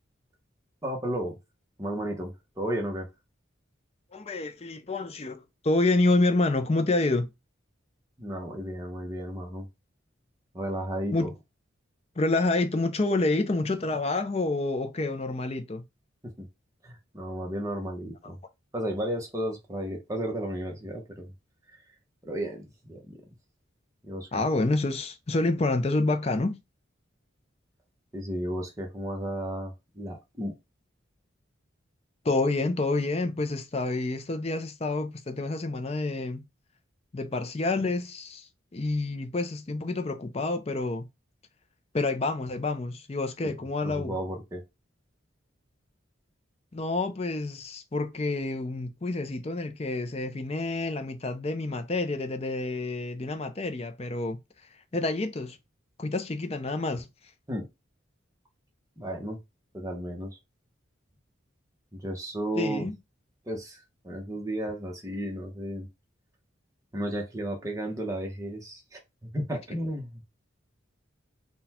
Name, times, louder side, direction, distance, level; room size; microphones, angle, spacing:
voice 1, 0.8-1.4 1.8-3.1 8.2-9.7 10.5-11.3 16.2-16.5 16.8-18.4 18.7-21.3 22.2-23.2 24.0-24.3 28.1-30.5 43.4-43.5 43.8-44.6 57.5-57.6 59.0-59.4 59.7-60.3 61.9-62.9 63.5-65.9 66.9-70.2, right 1 dB, 15° right, 1.0 m, -33 dB
voice 2, 4.1-7.3 11.1-11.3 12.2-15.9 24.3-26.6 32.2-36.4 37.1-41.1 41.9-44.2 46.7-54.4 54.9-55.6 56.0-57.1 62.6-63.0, left 2 dB, 30° left, 0.5 m, -28 dB
4.0 x 2.3 x 4.2 m
head